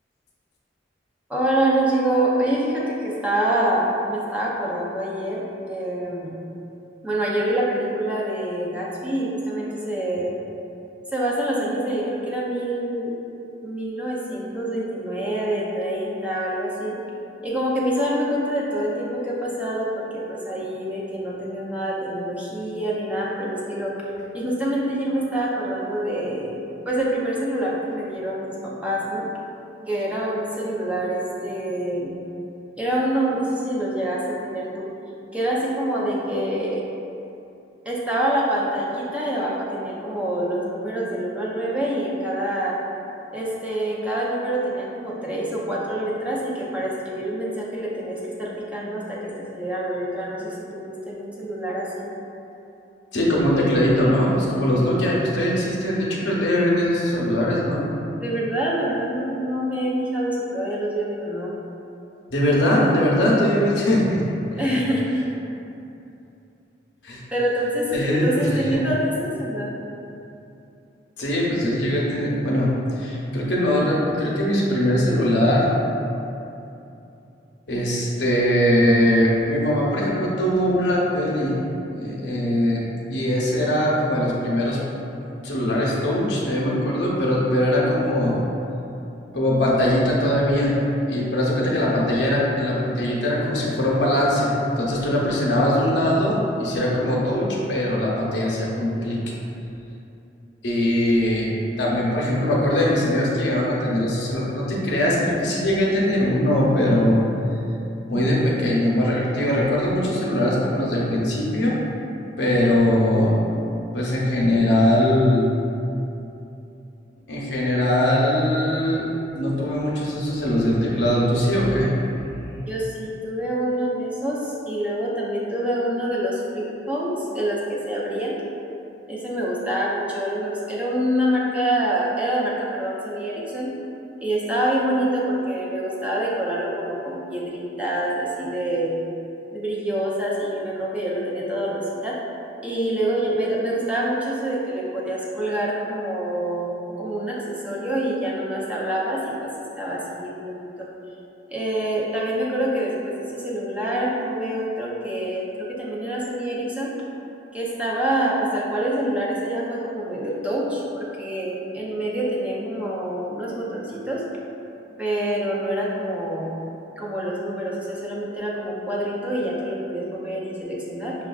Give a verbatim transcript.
Hola Rodrigo, oye fíjate que estaba, me estaba acordando ayer que, mm, bueno, ayer vi la película de Gatsby y justamente se, se basa en los años de, creo que era mil, mil novecientos veintinueve, treinta o algo así. Y como que me hizo darme cuenta de todo el tiempo que ha pasado, porque pues ahí de que no tenían nada de tecnología ni nada por el estilo. Y justamente ayer me estaba acordando de, pues del primer celular que me dieron mis papás, ¿no? Que era un celular, este, era uno, no sé si los llegaste a tener tú, que era así como de que estaba la pantallita y abajo tenía como los números del uno al nueve y en cada, este, cada número tenía como tres o cuatro letras y que para escribir un mensaje le tenías que estar picando hasta que te saliera la letra. No sé si tuviste un celular así. Sí, como un tecladito, ¿no? Pues como los Nokia, pues todavía existen. De hecho, creo que todavía venden esos celulares, ¿no? De verdad, la verdad no, no me he fijado si todavía los venden o no. ¿De verdad? ¿De verdad todavía venden? Pero entonces, entonces has Eh, tenido de esos en la... sí, pues yo llegué a tener, bueno, creo que no, no, creo que mi primer celular, este, mi mamá, por ejemplo, tuvo un BlackBerry, eh, y ese era como de los primeros celulares touch, también me acuerdo, pero, pero era como como pantallita todavía. Y pero haz de cuenta que la pantalla era, en la pantallita era como si fuera un balance. Entonces tú la presionabas de un lado, hiciera como touch, pero la pantalla hacía como clic. Y también, por ejemplo, me acuerdo de mis amigos que llegaban a tener esos. No te creas, creo que sí llegué a tener uno, pero muy de pequeño. Me re- te digo, recuerdo muchos celulares como los del principio, pero pues en general, en general, no tuve muchos de esos de los del teclado. ¿Tú sí o qué? Yo sí tuve uno de esos y luego también tuve uno de los flip phones, de los que se abrían. Ese me gustaba mucho. Era una era una marca, era la marca, perdón, Sony Ericsson. Y estaba bien bonito porque me gustaba decorarlo como con piedritas así de, de brillosas y me acuerdo que yo lo tenía todo rosita. Y luego yo- me, me gustaba mucho eso de que le podías colgar como, como un accesorio y ya nomás hablabas y pues estaba así bien bonito. Eh, también me acuerdo que después de ese celular tuve otro que creo que también era Sony Ericsson, que estaba, pues tal cual el celular ese ya fue como medio touch, porque en medio tenía como unos botoncitos, pero no era como, como los números, o sea, solamente era como un cuadrito y ya tú lo podías mover y seleccionar.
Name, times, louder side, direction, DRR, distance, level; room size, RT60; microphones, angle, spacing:
voice 1, 1.3-6.3 7.0-10.3 11.1-13.1 13.6-17.0 17.4-23.9 24.3-29.3 29.9-32.1 32.8-34.9 35.3-36.8 37.9-42.8 43.3-52.1 58.2-61.5 64.6-65.2 67.3-69.7 122.6-128.4 129.1-133.7 134.2-138.9 139.5-142.2 142.6-149.5 149.8-150.9 151.5-156.9 157.5-164.2 165.0-166.5 167.0-171.1, right 1 dB, 10° right, -6 dB, 0.5 m, -26 dB
voice 2, 53.1-57.8 62.3-64.2 64.6-64.8 67.0-67.2 67.9-68.9 71.2-72.7 73.0-75.7 77.7-81.5 81.9-84.8 85.4-88.4 89.3-90.7 91.1-94.5 94.8-99.2 100.6-101.5 101.8-107.2 108.1-111.8 112.4-113.4 113.9-115.5 117.3-119.0 119.3-122.0 122.2-122.6, left 1 dB, 90° left, -4 dB, 0.8 m, -21 dB
6.0 x 2.4 x 2.3 m, 2.8 s
head